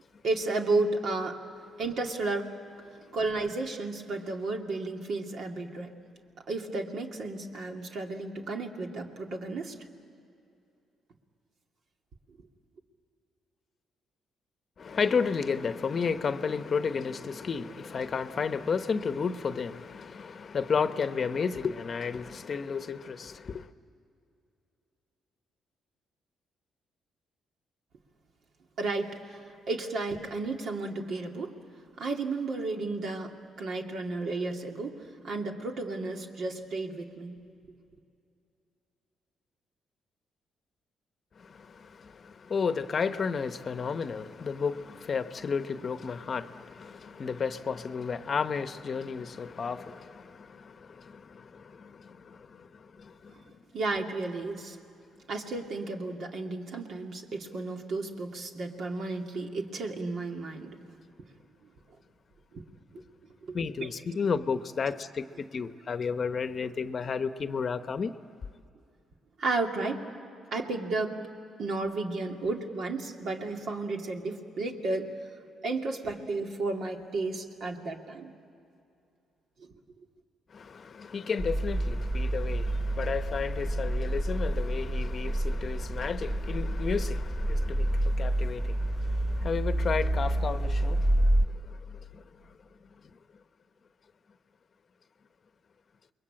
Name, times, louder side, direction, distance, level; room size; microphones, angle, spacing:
voice 1, 0.2-1.4 1.8-2.5 3.1-5.9 6.5-9.7 28.8-31.5 32.0-37.4 53.7-54.8 55.3-60.7 62.5-62.6 62.9-63.0 63.5-63.9 69.4-70.0 70.5-71.2 71.6-75.1 75.6-78.3, right 3 dB, 60° right, 2.5 m, -33 dB
voice 2, 14.8-23.7 41.4-53.4 63.5-68.1 80.5-92.2, left 5 dB, 45° left, 0.9 m, -32 dB
sound 1, 81.4-91.5, right 1 dB, 25° right, 1.1 m, -28 dB
28.5 x 22.0 x 8.8 m
cardioid pair, 90°, 0 cm